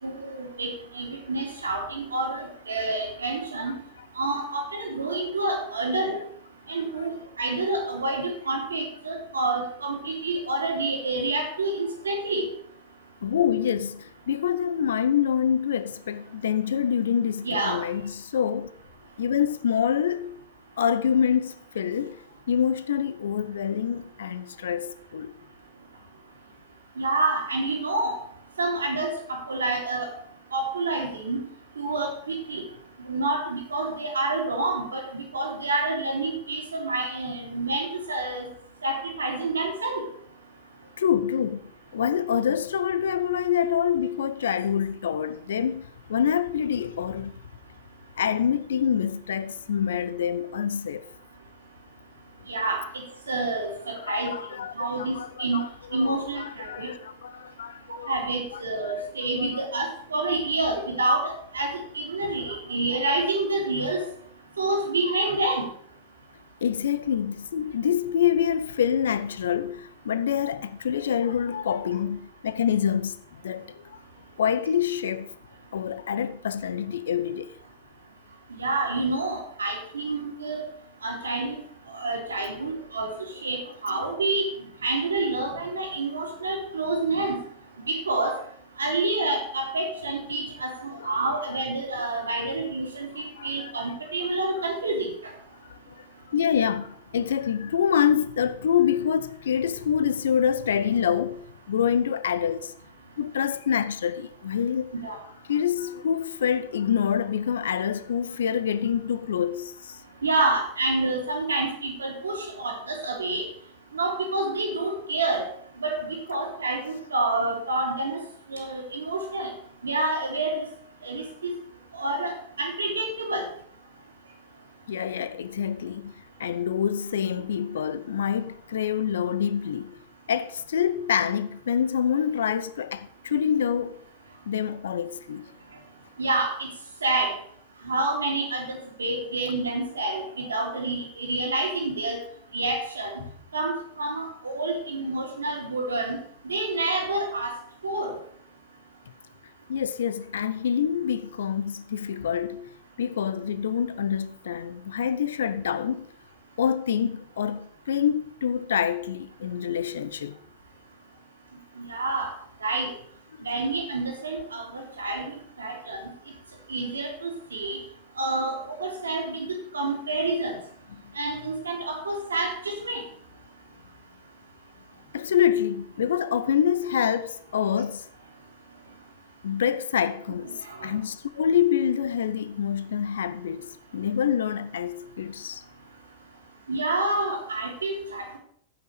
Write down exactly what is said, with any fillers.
to make a witness shouting or uh, tension uh, often grow into a adult and who either avoid conflicts or completely or re- react to instantly. Oh, yes, because the mind learned to expect danger during Yeah. disagreements. So, even small arguments feel emotionally overwhelming and stressful. Yeah, and you know, some adults apoli- uh, popularizing too uh, quickly, not because they are wrong, but because they are learning pace uh, my, uh, meant uh, sacrificing themselves. True, true. While others struggle to empathize at all because childhood taught them vulnerability or admitting mistakes made them unsafe. Yeah, it's uh, surprising how these em- emotional habit, habits uh, stay with us for a year without us even re- realizing the real s- source behind them. Exactly. This, this behavior feel natural, but they are actually childhood coping mechanisms that quietly shape our adult personality every day. Yeah, you know, I think uh, uh, childhood, uh, childhood also shape how we handle love and the emotional closeness because early uh, affection teach us how whether uh, whether a relationship feel comfortable or confusing. Yeah, yeah, exactly. Two months, the true because kids who received a steady love grow into adults who trust naturally, while Yeah. kids who felt ignored become adults who fear getting too close. Yeah, and uh, sometimes people push others away not because they don't care, but because childhood ta- taught them uh, emotional, where where risk, risk is or unpredictable. Yeah, yeah, exactly. And those same people might crave love deeply, yet still panic when someone tries to actually love them honestly. Yeah, it's sad how many adults ba- blame themselves without re- realizing their reaction comes from old emotional burden they never asked for. Yes, yes, and healing becomes difficult because they don't understand why they shut down or think or cling too tightly in relationship. Yeah, right. When we understand our childhood patterns, it's easier to see uh, ourselves with the comparisons and instead of a self judgment. Absolutely, because awareness helps us break cycles and slowly build the healthy emotional habits never learned as kids. Yeah, I feel childhood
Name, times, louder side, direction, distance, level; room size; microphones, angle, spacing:
voice 1, 0.0-3.7 4.2-6.2 6.7-12.4 17.4-17.8 27.0-28.1 28.6-30.1 30.5-31.4 31.8-32.6 33.1-38.5 38.8-40.0 52.5-52.9 53.3-54.3 54.8-55.6 55.9-56.9 58.1-64.0 64.6-65.7 78.6-80.7 81.0-81.6 81.9-83.1 83.4-84.4 84.8-87.4 87.9-88.3 88.8-95.3 105.0-105.2 110.2-113.4 113.9-115.5 115.8-118.2 118.5-119.5 119.8-120.7 121.0-121.5 121.9-123.5 136.2-136.7 137.0-137.3 137.8-142.2 142.5-143.1 143.5-146.2 146.4-147.5 147.8-148.1 161.8-162.3 162.6-162.9 163.4-166.0 166.7-167.8 168.2-169.4 169.7-170.6 171.2-173.0 180.7-180.9 186.7-188.4, right 2 dB, 75° right, 2.8 m, -28 dB
voice 2, 13.2-18.7 19.2-20.4 20.8-22.2 22.5-25.3 41.0-47.4 48.2-51.1 54.0-58.1 58.8-59.1 59.5-59.8 62.5-62.6 63.0-63.1 66.6-74.0 74.4-75.3 75.7-77.5 83.9-84.0 90.9-91.1 93.4-93.9 95.7-102.7 103.2-104.9 105.5-110.0 124.9-126.1 126.4-130.0 130.3-134.0 134.5-135.5 149.7-152.7 153.0-156.1 156.6-160.4 175.1-178.1 179.4-185.6, left 8 dB, 65° left, 0.7 m, -26 dB
8.9 x 8.1 x 6.6 m
figure-of-eight pair, 90°, 0 cm